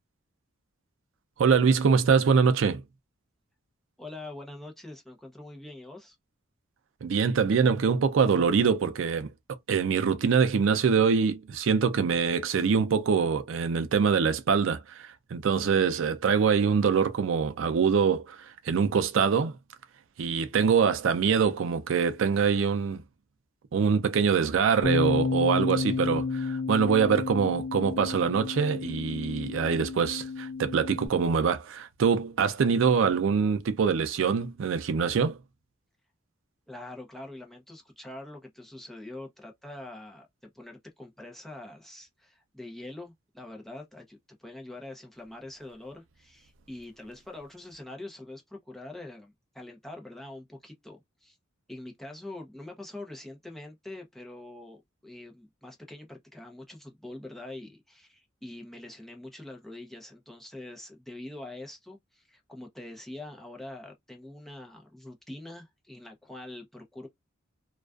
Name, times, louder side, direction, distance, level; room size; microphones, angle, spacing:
voice 1, 1.4-2.8 7.0-19.6 20.2-23.1 23.7-35.4, right 6 dB, 70° right, 0.4 m, -24 dB
voice 2, 4.0-6.2 36.7-40.3 40.5-51.4 51.7-67.1, left 2 dB, ahead, 0.6 m, -44 dB
Bass guitar, 24.8-31.1, left 4 dB, 65° left, 0.5 m, -31 dB
2.3 x 2.3 x 2.3 m
head